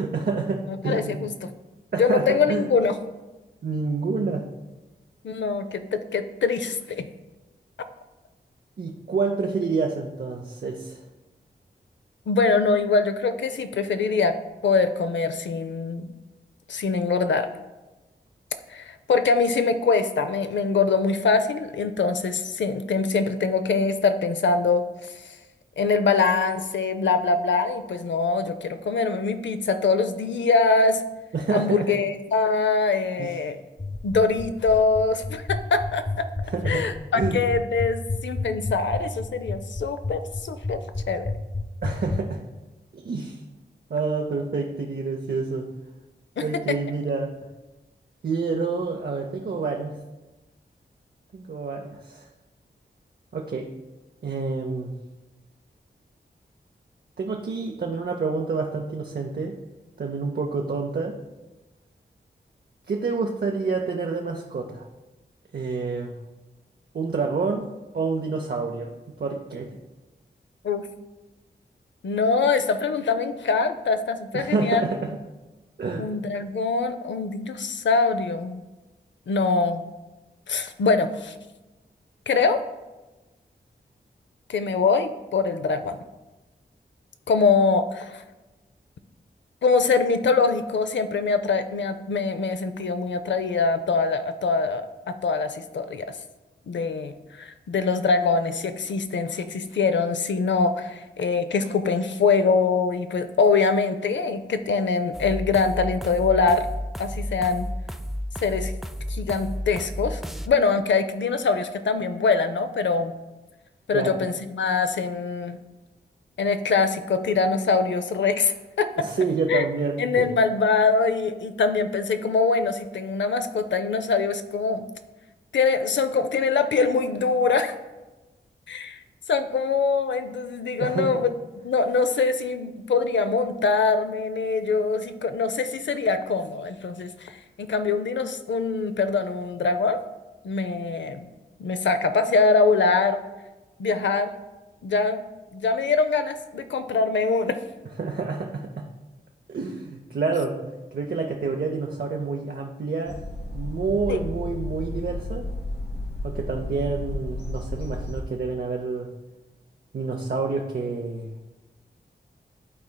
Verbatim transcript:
No me parece justo. Yo no tengo ninguno. Ninguna. No, qué, tr- qué triste. ¿Y cuál preferirías entonces? Bueno, no, igual yo creo que sí preferiría poder comer sin, sin engordar. Porque a mí sí me cuesta, me, me engordo muy fácil, entonces sie- te- siempre tengo que estar pensando en el balance, bla, bla, bla, y pues no, yo quiero comerme mi pizza todos los días, hamburguesa, eh, Doritos, paquetes, sin pensar, eso sería súper, súper chévere. Ah, perfecto, qué gracioso. Ok, mira, quiero, a ver, tengo varias, tengo varias. Ok, em, tengo aquí también una pregunta bastante inocente, también un poco tonta. ¿Qué te gustaría tener de mascota? Eh, ¿Un dragón o un dinosaurio? ¿Por qué? Uf. No, esta pregunta me encanta, está súper genial. Un dragón, un dinosaurio. No. Bueno, creo que me voy por el dragón. Como, como ser mitológico, siempre me, atra- me, ha- me- me he sentido muy atraída a, toda la- a, toda- a todas las historias de, de los dragones, si existen, si existieron, si no, eh, que escupen fuego y pues obviamente que tienen el gran talento de volar, así sean seres gigantescos. Bueno, aunque hay dinosaurios que también vuelan, ¿no? Pero, pero yo Claro. pensé más en, en el clásico Tyrannosaurus Rex. Sí, yo también. En el te- malvado y, y también pensé como, bueno, si tengo una mascota dinosaurio es como, tiene, son, como- tiene la piel muy dura, son como, entonces digo, no, pues, no, no sé si podría montarme en ellos, y co- no sé si sería cómodo, entonces, en cambio, un dinos, un, perdón, un dragón me, me saca a pasear, a volar, viajar, ya, ya me dieron ganas de comprarme uno. Claro, creo que la categoría de dinosaurio es muy amplia, muy, muy, Sí. muy diversa. Aunque también, no sé, me imagino que deben haber dinosaurios que,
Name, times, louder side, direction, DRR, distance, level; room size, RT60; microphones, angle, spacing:
voice 1, 0.0-1.3 1.9-2.6 3.6-4.4 8.8-11.0 31.3-31.9 33.2-33.4 36.5-36.9 37.1-37.4 41.8-42.4 42.9-43.4 43.9-45.7 46.4-47.3 48.2-49.9 51.3-52.3 53.3-53.7 54.2-54.9 57.2-59.6 60.0-61.1 62.9-64.9 65.5-66.1 66.9-67.7 67.9-68.9 69.2-69.7 74.3-75.1 75.8-76.1 113.9-114.2 119.0-120.3 130.8-131.1 148.0-148.9 149.5-153.2 153.5-155.4 156.2-159.1 159.9-161.3, right 4 dB, 60° right, 1 dB, 0.6 m, -28 dB
voice 2, 0.7-1.5 2.0-3.0 5.2-7.1 12.3-16.1 16.7-17.5 18.7-25.1 25.8-31.0 31.5-33.6 34.0-36.3 36.7-40.8 41.1-41.3 46.4-46.5 70.6-70.9 72.0-74.9 76.0-78.6 79.3-79.8 80.5-81.3 82.3-82.6 84.5-86.0 87.3-88.2 89.6-94.9 95.2-96.1 96.7-106.7 107.0-107.7 108.4-108.7 109.1-110.2 110.5-113.1 113.9-115.6 116.4-118.9 119.5-119.6 120.0-124.8 125.5-127.7 128.7-129.0 129.3-131.3 131.6-137.3 137.6-140.0 140.4-141.2 141.6-143.2 143.8-144.3 144.8-145.2 145.5-147.6 154.1-154.2, left 4 dB, 85° left, 10 dB, 0.5 m, -23 dB
sound 1, 33.8-42.2, left 3 dB, 35° left, 0.9 m, -29 dB
sound 2, 105.1-110.5, equal, ahead, 0.4 m, -32 dB
sound 3, 153.1-158.2, left 1 dB, 60° left, 1.0 m, -33 dB
12.0 x 4.2 x 2.2 m, 1.1 s
cardioid pair, 55°, 19 cm